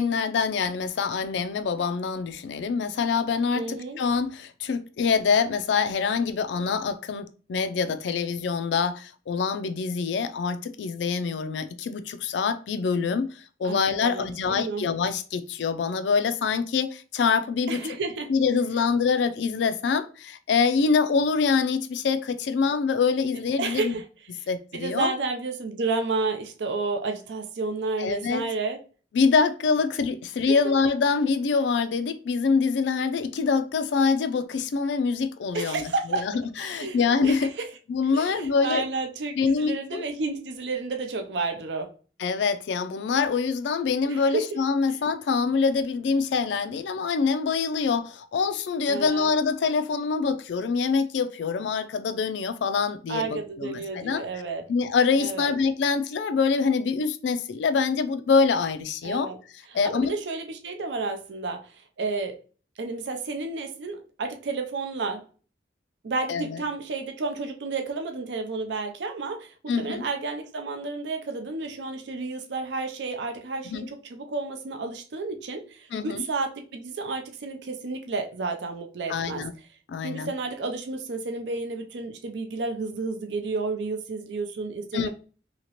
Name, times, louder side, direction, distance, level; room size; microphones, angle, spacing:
voice 1, 0.0-13.3 13.6-17.9 18.3-24.0 24.5-25.1 28.0-28.4 29.1-36.3 36.6-37.5 37.9-38.8 39.4-40.0 42.2-53.2 53.6-54.2 54.7-59.3 59.7-60.1 66.3-66.6 69.7-70.0 73.7-73.9 75.9-76.2 79.1-79.5 79.9-80.3 84.9-85.1, left 5 dB, 90° left, 0.4 m, -25 dB
voice 2, 3.5-4.0 13.6-14.9 17.7-18.3 23.6-24.0 24.4-24.5 24.7-28.8 30.4-30.6 35.5-36.3 36.6-37.7 38.1-41.9 44.0-44.5 44.9-45.0 48.9-49.3 53.1-54.7 55.2-55.5 59.0-59.4 59.7-62.4 62.8-65.2 66.0-79.4 80.0-85.1, right 3 dB, 85° right, 0.5 m, -31 dB
2.8 x 2.8 x 2.9 m
head